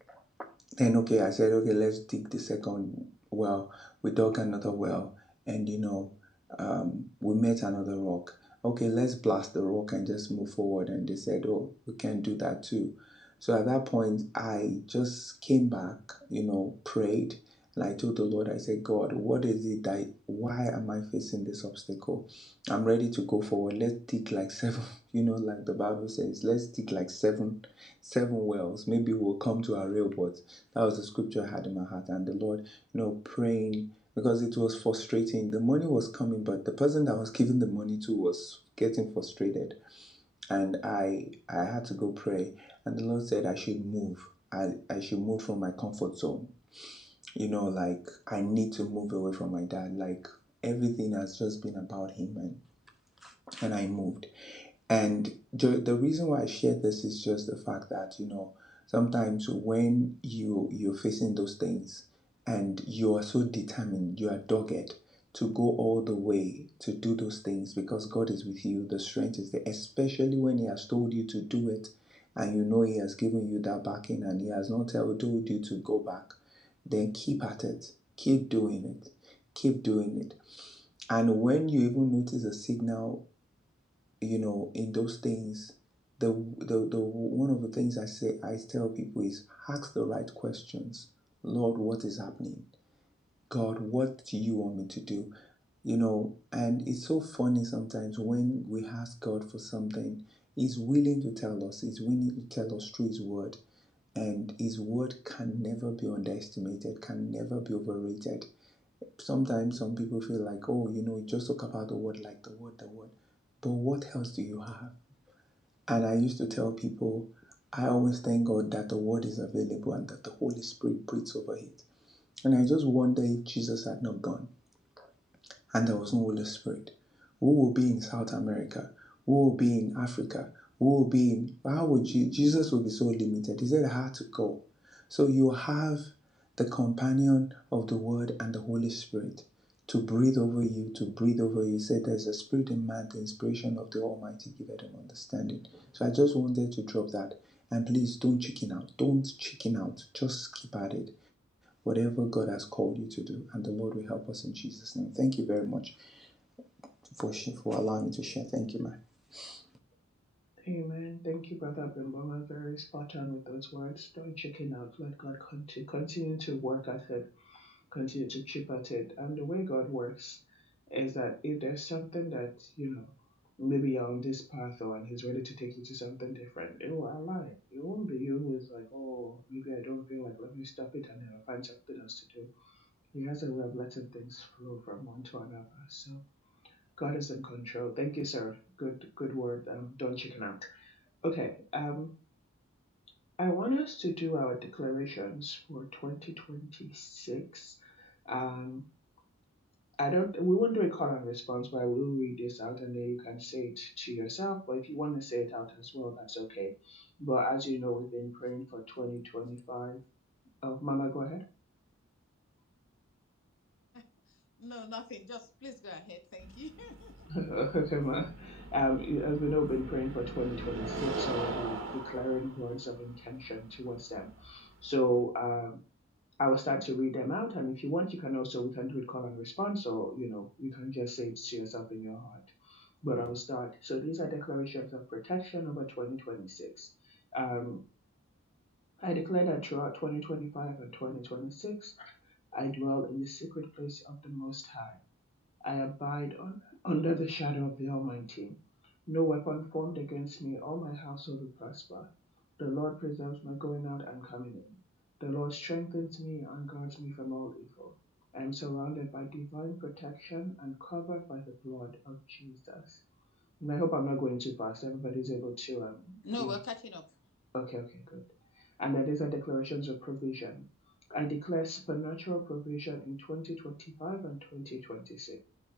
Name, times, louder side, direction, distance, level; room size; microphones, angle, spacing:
voice 1, 0.1-0.5 0.8-5.1 5.5-6.1 6.6-8.3 8.6-17.4 17.8-33.9 34.2-40.2 40.4-46.5 46.7-50.4 50.6-52.6 53.2-62.0 62.5-64.9 65.3-71.8 72.1-76.2 76.5-76.6 76.9-77.9 78.2-79.0 79.2-83.2 84.2-85.7 86.2-91.0 91.4-92.6 93.5-95.5 95.8-100.2 100.6-103.6 104.1-108.4 109.2-113.1 113.6-114.9 115.9-117.3 117.7-121.7 122.1-124.5 125.0-125.1 125.7-126.8 127.4-134.6 134.9-136.1 136.6-139.4 139.9-147.3 147.7-151.1 151.9-156.3 157.2-159.0 159.3-159.6, equal, ahead, 0.8 m, -31 dB
voice 2, 160.6-170.4 170.9-173.1 173.6-182.5 183.1-186.2 187.0-190.9 191.2-192.1 193.4-198.8 200.0-210.0 210.6-211.4 217.3-225.8 226.4-232.4 232.7-236.9 237.3-237.8 239.0-242.1 242.5-245.0 245.6-246.6 246.8-248.6 249.1-252.1 252.6-254.7 255.2-257.9 258.3-263.0 263.6-266.5 267.5-268.2 268.8-270.6 271.1-275.4, equal, 30° left, 1.6 m, -35 dB
voice 3, 214.6-217.3 266.2-267.0, left 3 dB, 70° left, 1.0 m, -42 dB
sound 1, 216.4-225.2, right 2 dB, 75° right, 1.6 m, -41 dB
11.0 x 4.6 x 2.6 m
head